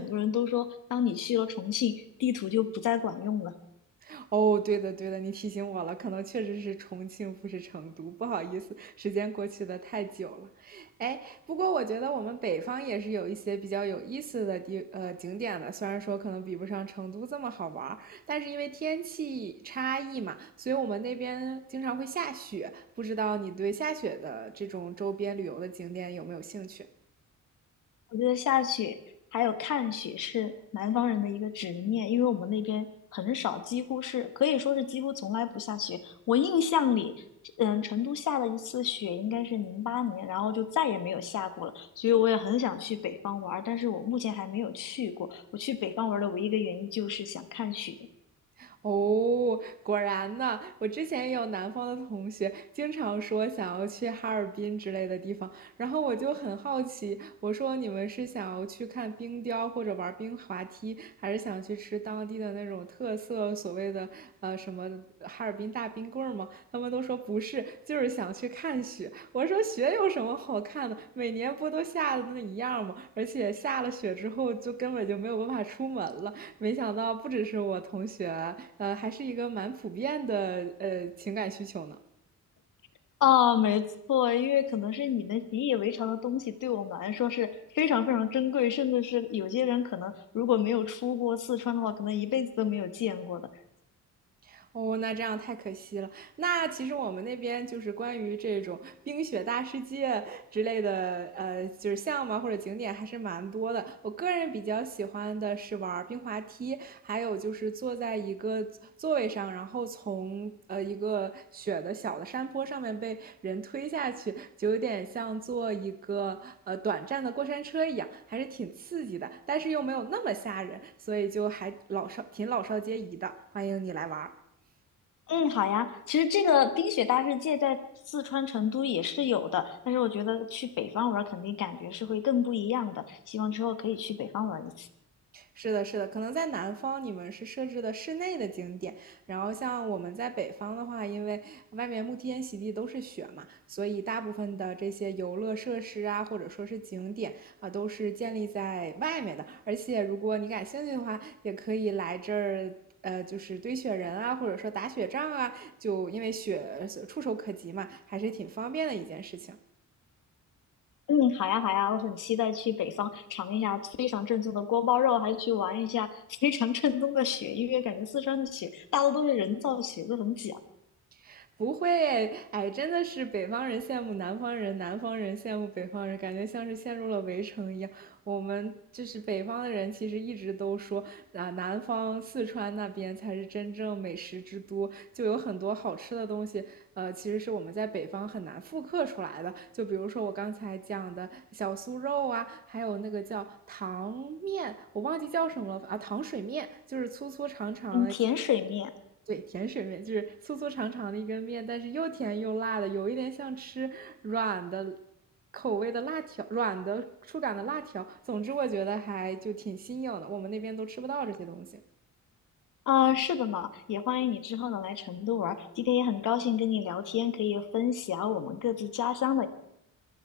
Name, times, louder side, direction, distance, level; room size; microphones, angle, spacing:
voice 1, 0.0-3.5 28.1-29.0 29.3-37.1 37.6-47.9 83.2-93.4 125.3-127.8 128.1-134.9 161.1-170.6 197.9-198.9 212.9-219.5, left 10 dB, 75° left, 1.4 m, -29 dB
voice 2, 4.0-26.9 48.6-82.0 94.4-124.3 135.3-159.6 171.2-198.1 199.3-205.0 205.5-211.8, right 6 dB, 30° right, 0.7 m, -33 dB
21.0 x 13.5 x 4.7 m
wide cardioid pair, 145°, 31 cm